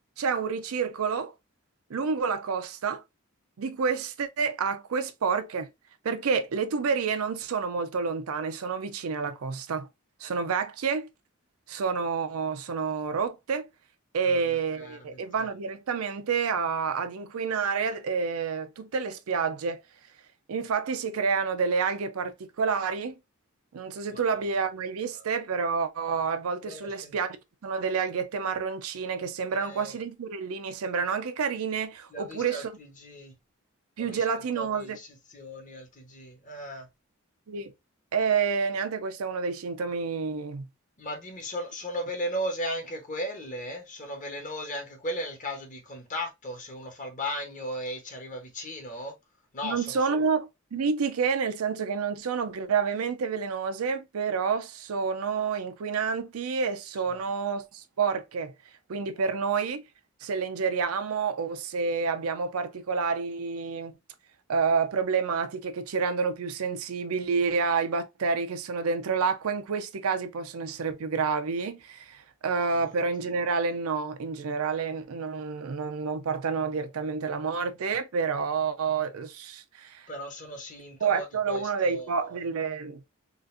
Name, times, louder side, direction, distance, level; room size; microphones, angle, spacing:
voice 1, 0.2-1.3 1.9-3.0 3.6-5.7 6.0-9.9 10.2-11.1 11.7-13.7 14.1-19.8 20.5-23.1 23.7-27.4 27.6-32.7 34.0-35.0 37.5-37.7 38.1-40.7 49.6-58.5 58.9-59.8 60.2-63.9 64.5-80.1 81.0-83.0, right 5 dB, 85° right, 0.5 m, -29 dB
voice 2, 14.2-15.2 24.1-24.2 25.1-25.2 26.6-27.2 29.5-30.0 32.1-33.3 34.0-36.9 41.0-49.1 49.5-50.2 57.1-57.3 59.2-59.3 72.7-72.9 80.1-82.4, equal, 40° left, 1.0 m, -37 dB
3.9 x 2.4 x 2.5 m
head